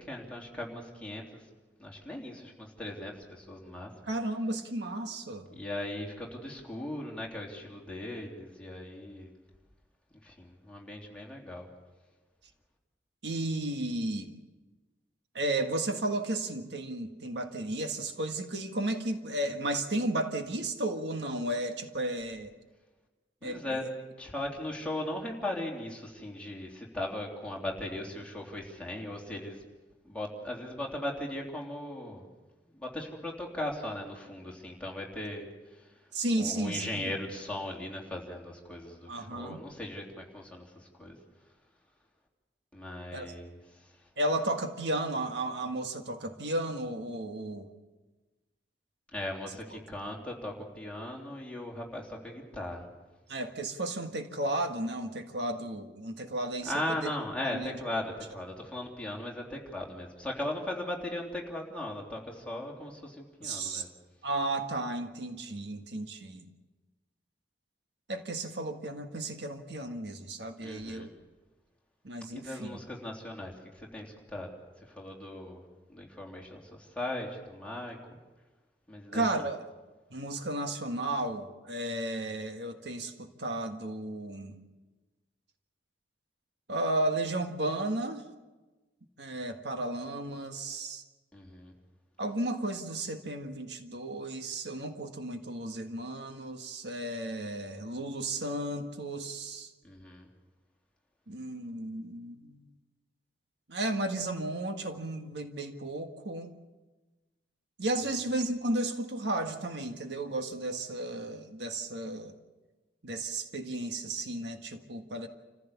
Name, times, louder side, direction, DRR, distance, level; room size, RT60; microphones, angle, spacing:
voice 1, 0.0-1.5 1.8-3.9 5.5-9.3 10.2-11.7 23.4-23.8 24.2-29.6 30.0-32.3 32.7-36.1 36.4-41.2 42.7-44.1 49.1-52.9 56.6-63.9 70.6-71.1 72.3-74.5 74.8-75.6 75.9-78.0 78.9-79.2 91.3-91.7 99.8-100.3, left 1 dB, 5° left, -1 dB, 3.2 m, -38 dB
voice 2, 4.0-5.5 13.2-14.3 15.3-22.5 23.4-23.6 36.1-37.1 39.1-39.6 43.1-43.3 44.2-47.7 53.3-57.1 57.5-57.7 63.4-63.8 64.2-66.4 68.1-71.1 72.0-72.8 79.1-79.6 80.1-84.6 86.7-88.2 89.2-91.0 92.2-99.7 101.3-102.7 103.7-106.5 107.8-112.3 113.0-115.3, right 1 dB, 70° right, 5 dB, 1.6 m, -33 dB
28.5 x 15.0 x 7.1 m, 1.2 s
head